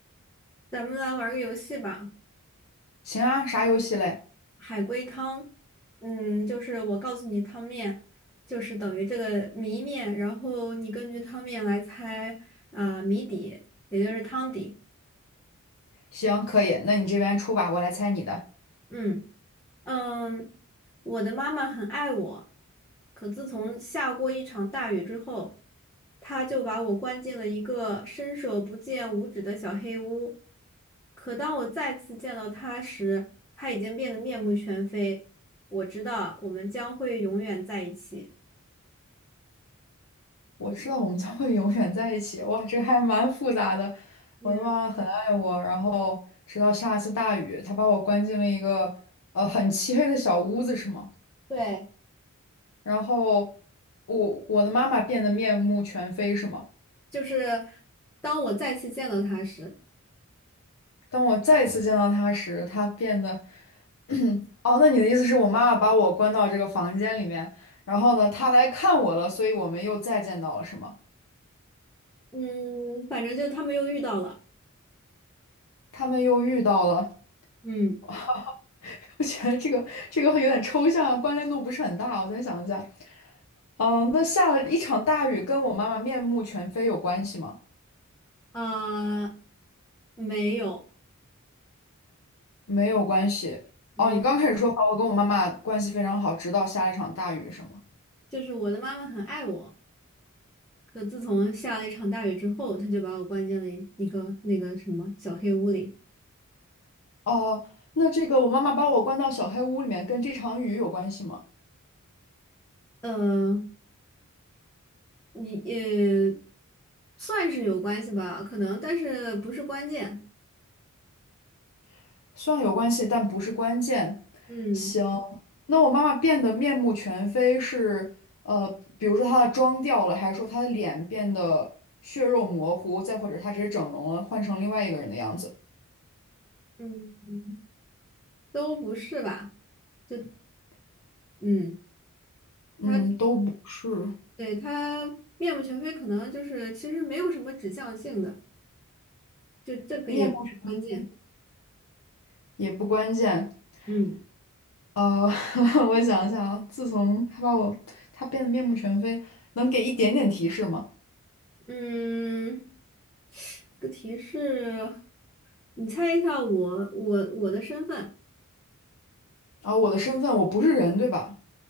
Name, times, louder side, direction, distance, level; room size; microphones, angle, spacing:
voice 1, 0.7-2.1 4.6-5.5 6.0-7.9 8.5-12.4 12.7-13.6 13.9-14.7 18.9-19.2 19.9-20.5 21.0-22.4 23.2-25.5 26.2-30.3 31.2-33.3 33.6-35.2 35.7-38.3 44.4-44.7 51.5-51.8 57.1-57.8 58.2-59.7 72.3-74.3 77.6-78.0 88.5-89.3 90.2-90.8 94.0-94.2 98.3-99.7 100.9-105.9 113.0-113.7 115.3-116.4 117.2-120.2 124.5-125.0 136.8-137.6 138.5-139.5 140.1-140.3 141.4-141.7 142.8-143.0 144.4-148.3 149.7-150.3 150.7-151.1 153.9-154.2 161.7-162.6 163.3-165.0 165.8-168.1, right 1 dB, 10° left, 0.7 m, -30 dB
voice 2, 3.0-4.2 16.1-18.4 40.6-44.1 44.4-46.2 46.5-48.9 49.3-51.1 52.9-53.5 54.1-56.6 61.1-63.6 64.1-70.9 75.9-77.1 78.1-78.5 78.8-83.2 83.8-87.5 92.7-93.6 94.0-97.7 107.3-107.6 108.0-111.4 122.4-124.2 124.7-125.3 125.7-128.1 128.4-131.7 132.0-135.5 142.8-144.1 150.1-150.4 150.9-151.0 152.6-153.5 155.0-160.8 169.6-171.3, left 2 dB, 90° left, 0.6 m, -25 dB
3.0 x 3.0 x 3.0 m
head